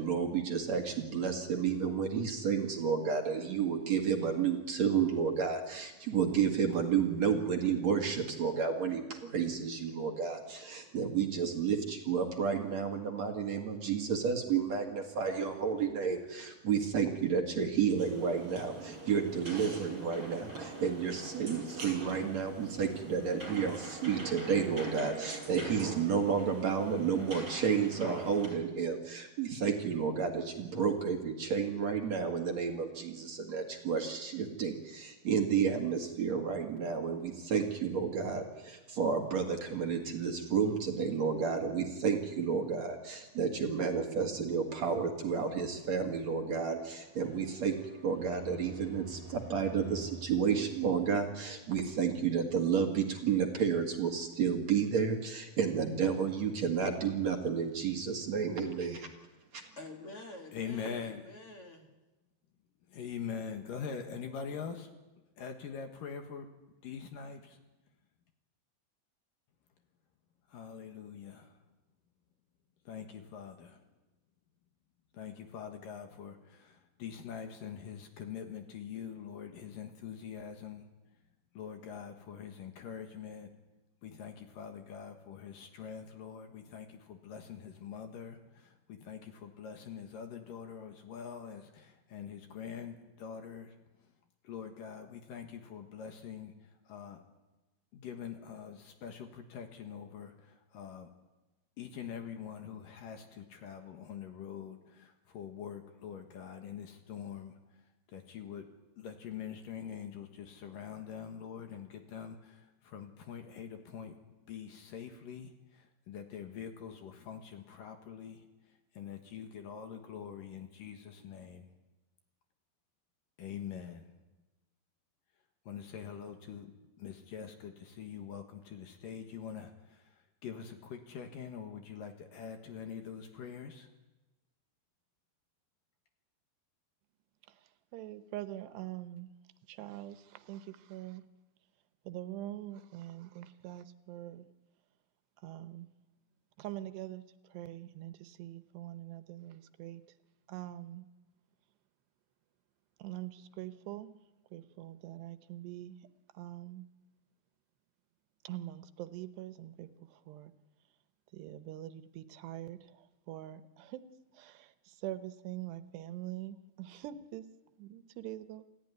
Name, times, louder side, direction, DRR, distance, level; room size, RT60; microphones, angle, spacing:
voice 1, 0.0-47.8 48.0-59.1 59.5-59.6, right 6 dB, 50° right, 3 dB, 2.6 m, -31 dB
sound 1, 18.0-28.5, right 3 dB, 25° right, 8.5 m, -44 dB
sound 2, 46.7-51.5, right 2 dB, 5° right, 7.1 m, -49 dB
voice 2, 59.8-61.9, left 2 dB, 40° left, 2 dB, 2.7 m, -47 dB
voice 3, 60.5-61.3 62.9-64.9 65.4-66.5 66.8-67.6 70.5-71.6 72.8-73.8 75.1-80.9 81.5-83.5 84.0-93.8 94.4-97.2 97.9-101.1 101.8-107.6 108.1-108.7 109.0-114.2 114.5-118.5 118.9-121.7 123.4-124.1 125.7-126.7 127.0-133.9, left 7 dB, 60° left, 6 dB, 2.9 m, -44 dB
voice 4, 137.9-139.3 139.7-141.3 142.1-144.5 145.4-145.9 146.6-147.2 147.5-150.0 150.5-151.1 153.0-154.2 154.5-156.0 156.3-156.9 158.4-160.5 161.3-164.0 164.3-167.4 167.8-168.6, right 14 dB, 85° right, 11 dB, 3.0 m, -44 dB
28.0 x 15.0 x 9.7 m, 1.1 s
omnidirectional pair, 4.8 m